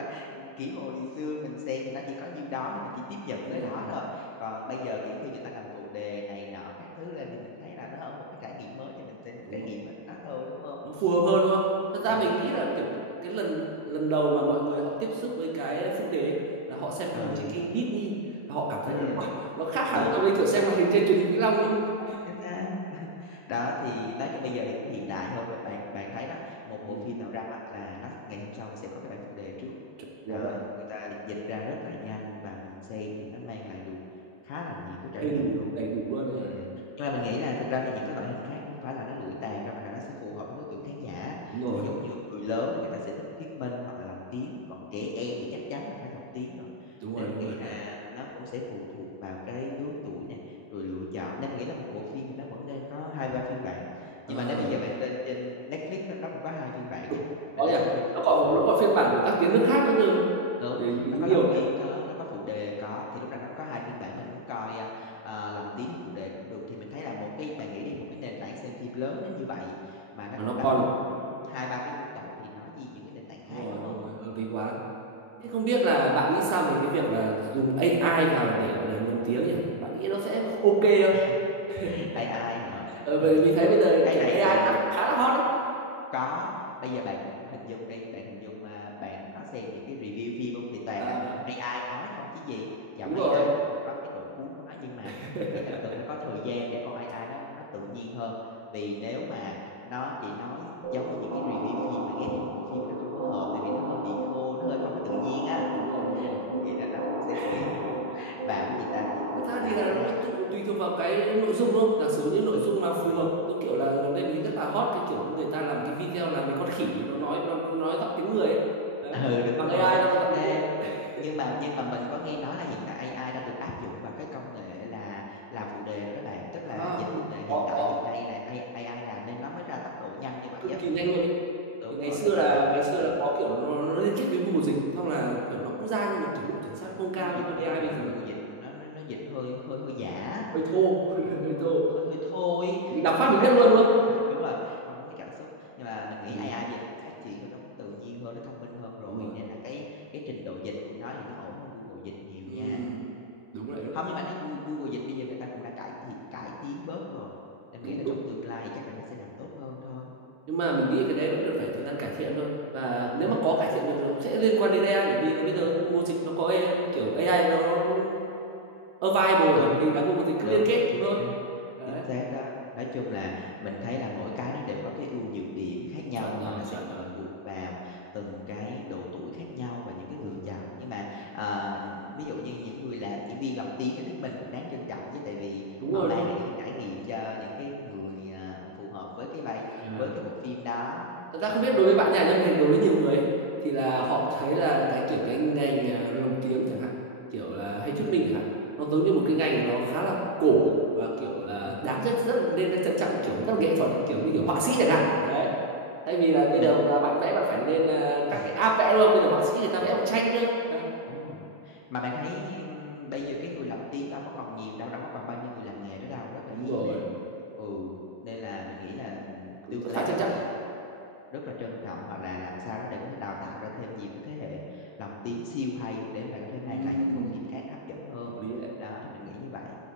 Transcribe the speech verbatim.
Kiểu, hồi xưa mình xem thì nó chỉ có nhiêu đó thì mình chỉ tiếp nhận tới đó thôi. Còn bây giờ, kiểu, khi người ta làm phụ đề này nọ các thứ lên thì mình thấy là nó ở một cái trải nghiệm mới thì mình xin Đúng trải rồi. nghiệm á nó thôi, đúng hông? Nó phù hợp hơn, đúng không? Thật ra mình Ừm. nghĩ là, kiểu, cái lần lần đầu mà mọi người họ tiếp xúc với cái phụ đề ấy, là họ xem phim Ờ. hoạt hình kinh Disney và họ cảm thấy là, Ừm. uầy, nó khác hẳn so với, kiểu, xem hoạt hình trên truyền hình Vĩnh Long luôn. Chính xác, chính xác. Đó, thì nói chung bây giờ thì cũng hiện đại hơn rồi, bạn bạn thấy đó, một bộ Ừm. phim nào ra là nó ngày hôm sau nó sẽ có cái bản phụ đề trước. Chuẩn Đó, nha. người ta dịch ra rất là nhanh và mình xem thì nó mang lại được khá là nhiều cái trải Đầy nghiệm đủ, luôn. đầy đủ luôn ấy nhỉ? Ừm, nhưng mà mình nghĩ là thực ra thì những cái loại hình khác hông phải là nó lụi tàn đâu, mà là nó sẽ phù hợp với đối tượng khán giả. Đúng Thì rồi. giống như người lớn thì người ta sẽ thích thuyết minh hoặc là lồng tiếng, còn trẻ em thì chắc chắn là phải lồng tiếng rồi. Đúng rồi, Nên mình đúng nghĩ rồi. là nó cũng sẽ phụ thuộc vào cái lứa tuổi nè, rồi lựa chọn nên mình nghĩ là một bộ phim thì nó vẫn nên có hai ba phiên bản. Nhưng mà nếu bây Ờ. giờ bạn lên trên Netflix á, nó cũng có hai phiên bản nha, là Có nó nhỉ? có nguyên Nó còn nó còn phiên bản của các tiếng nước khác nữa cơ. Đúng, Mình nó mình có nhiều lồng đấy. tiếng có, nó có phụ đề có, thì lúc này nó có hai phiên bản, mình muốn coi, a, à, lồng tiếng hay phụ đề cũng được. Thì mình thấy là một cái bạn nghĩ đi, một cái nền tảng xem phim lớn đến như vậy mà nó Mà nó còn đáp ứng còn hai ba cái nhu cầu thì nói gì những cái nền tảng Đúng khác, rồi, đúng đúng hông? rồi, hợp lý quá. Thế không biết là bạn nghĩ sao về cái việc là dùng A I vào để, gọi là, lồng tiếng nhỉ? Bạn nghĩ nó sẽ ô kê không? A I hả? Ờ, bởi vì mình thấy Ừm, bây giờ, cái kiểu, này A I khá khá là hot ấy. Có, bây giờ bạn hình dung đi, bạn hình dung, a, bạn có xem những cái review phim hông? Thì toàn là À. A I nói không chứ gì, giọng Đúng A I rồi. nó cũng có cái độ cuốn của nó, nhưng mà mình nghĩ là cần phải có thời gian để con A I nó nó tự nhiên hơn. Vì nếu mà nó chỉ nói giống như những cái review phim mà ghép vô một bộ phim thì nó không có hợp, tại vì nó hơi bị khô, nó hơi không có tự nhiên á. Đúng rồi, đúng rồi. Mình nghĩ là nó cũng sẽ tùy thuộc vào cái gì ta, Thật ra thì là nó cái tụ tùy thuộc vào cái nội dung, đúng không? Giả sử như nội dung mà phù hợp, giống kiểu là, gần đây mình rất là hot cái, kiểu, người ta làm cái video là mấy con khỉ nó nói nó nói giọng tiếng người ấy. Đấy, Ừ, đúng bằng A I rồi, xong rồi chính giọng tiếng xác. người. Nhưng mà nhưng mà mình có nghe nói là hiện tại A I đã được áp dụng vào cái công nghệ là làm phụ đề rồi đó bạn. Tức là À, dịch phụ đề hiện có, tại có. hiện nay là A AI làm nên nó mới ra tốc độ nhanh như vậy Cực á. kỳ nhanh luôn ấy. Thì Đúng ngày rồi, bây xưa giờ là ngày xưa là có, kiểu, nó nó liên kết với Google Dịch, xong là, kiểu, nó cũng ra nhưng mà, kiểu, độ chuẩn xác không nó cao dịch như con A I bây giờ. ừ, dịch nó nó nó dịch hơi hơi hơi giả. Hơi thô, hơi thô. Hơi hơi thô ấy, Mình đọc hông có phát mình biết cảm luôn, xúc. đúng không? Đúng rồi, hông có cái cảm xúc. Nhưng mà mình nghĩ Ừm. A I bây giờ nó cũng phát triển rồi, nó cũng tự nhiên hơn, nó thông minh hơn Đúng rồi, rồi. nên là cái cái trình độ dịch của nó thì nó ổn hơn Google Dịch nhiều nha. Ừm, đúng vậy đó. Hông, nhưng mà nói Gu Google Dịch bây giờ người ta cũng đã cải thiện cải tiến bớt rồi, nên mình nghĩ là Đúng, đúng. trong tương lai thì chắc là nó sẽ làm tốt hơn thôi. Nhưng mà mình nghĩ cái đấy vẫn cần phải thời gian cải thiện thôi. Và nếu mà có cải thiện được thì nó cũng sẽ liên quan đến A I, bởi vì là bây giờ Google Dịch nó có A kiểu, A I nó available rồi, Đúng, thì là Google Dịch cứ liên đúng, kết chính thôi. xác, chính Đấy. xác đó. Nói chung là mình thấy là mỗi cái nó đều có cái ưu nhược điểm khác nhau, Chuẩn và rồi, nó sẽ chuẩn rồi. phụ thuộc vào từng cái độ tuổi khác nhau và những cái lựa Ừm. chọn. Nhưng mà, ờ, ví dụ như những người làm diễn viên lồng tiếng để thuyết minh cũng đáng trân trọng chứ, tại vì Đúng họ rồi, đúng mang rồi. lại những cái trải nghiệm cho những cái người, ờ, phù hợp với cái vai với À. cái bộ phim đó. Thật ra không biết đối với bạn nha, nhưng mà đối với nhiều người ấy, thì là họ thấy là cái, kiểu, cái ngành, à, lồng tiếng chẳng hạn, kiểu là, hay thuyết minh chẳng hạn, nó giống như một cái ngành nó khá là cổ và, kiểu là, đáng rất rất nên nên trân trọng, kiểu, rất là nghệ thuật, kiểu như, kiểu, họa sĩ chẳng hạn. Đấy, thay vì là bây giờ Mình là bạn vẽ bạn phải lên, a, các cái app vẽ, đúng không? Bây giờ họa sĩ người ta vẽ bằng tranh cơ. Đấy. Đúng rồi. Mà bạn thấy, ưm, bây giờ cái người lồng tiếng đâu có còn nhiều đâu, đâu có còn bao nhiêu người làm nghề đó đâu, rất là Đúng hiếm. rồi. Ừ, nên là mình nghĩ là, ừm, Cũng tương rất phải lai trân trọng. thì rất là trân trọng, hoặc là làm sao đó để có thể đào tạo ra thêm nhiều cái thế hệ lồng tiếng siêu hay để mà có thể mang lại những cái bộ Ừm. phim khác hấp dẫn hơn. Hợp lý đấy. Đó, thì mình nghĩ như vậy.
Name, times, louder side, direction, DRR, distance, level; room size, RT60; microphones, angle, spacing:
voice 1, 0.0-10.8 12.1-12.6 17.1-17.5 18.8-19.2 19.9-20.1 22.0-29.7 30.3-34.0 34.4-35.8 36.3-36.7 37.0-43.1 43.4-57.2 57.6-58.0 60.6-74.0 75.4-75.7 81.1-81.4 81.8-83.6 84.0-84.8 86.1-92.7 93.0-93.6 93.8-98.3 98.7-105.7 106.1-110.3 112.5-113.2 113.8-113.9 114.4-114.6 119.1-120.6 121.2-130.8 131.8-133.0 137.2-140.5 141.1-143.7 144.1-152.8 153.5-157.3 157.7-160.1 163.2-163.4 169.5-169.9 170.4-170.8 171.2-171.4 171.9-191.1 191.5-191.8 194.0-194.1 198.0-198.2 199.3-199.4 201.6-201.8 203.9-204.3 204.7-205.2 206.6-206.8 208.3-208.5 209.8-209.9 211.0-217.0 217.6-218.0 218.2-220.4 221.3-228.4 228.8-229.8, left 3 dB, 80° left, -1 dB, 1.8 m, -36 dB
voice 2, 11.0-11.6 11.9-12.9 13.2-16.3 16.7-18.1 18.5-19.3 19.6-21.7 26.8-27.1 30.3-30.5 35.2-36.5 41.5-41.8 47.0-47.8 54.3-54.7 57.6-57.8 58.1-60.2 60.8-61.6 70.4-70.8 73.4-74.7 75.4-81.1 81.7-82.2 83.0-85.4 91.0-91.4 93.0-93.5 95.0-95.8 101.5-101.6 105.8-106.4 107.4-107.5 109.5-118.6 119.0-119.2 119.6-120.9 121.2-121.3 126.7-127.0 127.5-127.9 130.6-131.3 131.9-138.1 140.5-141.9 142.9-143.9 146.3-146.5 149.1-149.3 152.5-153.0 153.5-154.0 157.8-158.1 160.5-162.5 162.7-168.2 169.0-171.2 171.8-172.1 176.2-177.1 180.2-180.5 185.8-186.3 189.8-190.1 191.3-193.3 193.6-196.9 197.3-198.4 198.8-205.5 206.1-211.2 216.5-217.1 219.7-220.3 226.7-227.4 228.4-228.7, right 2 dB, 75° right, -1 dB, 1.9 m, -25 dB
sound 1, 100.8-110.3, right 1 dB, 55° right, 1.0 m, -32 dB
10.0 x 4.0 x 2.4 m, 3.0 s
omnidirectional pair, 3.5 m